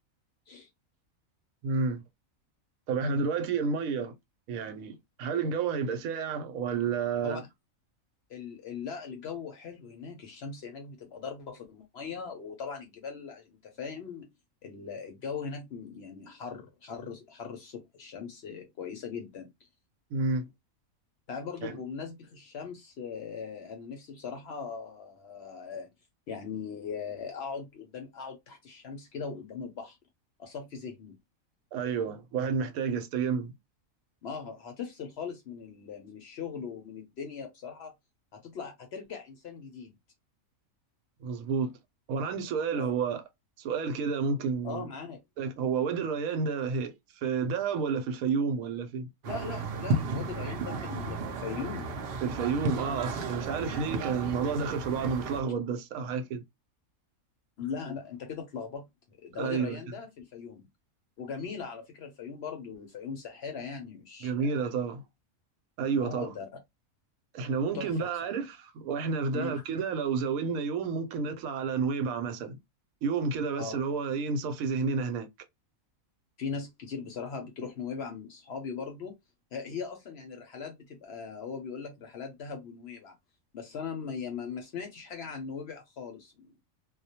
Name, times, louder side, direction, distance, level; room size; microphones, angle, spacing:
voice 1, 1.6-2.0 2.9-4.1 4.5-7.4 20.1-20.5 21.6-21.8 31.7-33.5 41.2-41.8 42.1-43.2 43.6-44.9 45.4-49.1 52.2-56.4 59.4-59.8 64.2-65.0 65.8-66.3 67.3-72.6 73.0-75.3, right 5 dB, 80° right, 1.0 m, -30 dB
voice 2, 8.3-13.5 13.8-14.3 14.6-19.7 21.3-25.9 26.3-30.0 30.4-31.2 34.2-37.9 38.3-39.9 42.8-42.9 44.6-45.2 49.2-52.0 57.6-60.7 61.2-64.5 66.0-66.6 67.7-68.1 69.3-69.6 73.6-73.8 76.4-79.2 79.5-83.1 83.5-86.5, left 6 dB, 60° left, 0.7 m, -39 dB
sound 1, 49.2-55.4, right 3 dB, 65° right, 0.6 m, -34 dB
2.3 x 2.1 x 2.7 m
omnidirectional pair, 1.5 m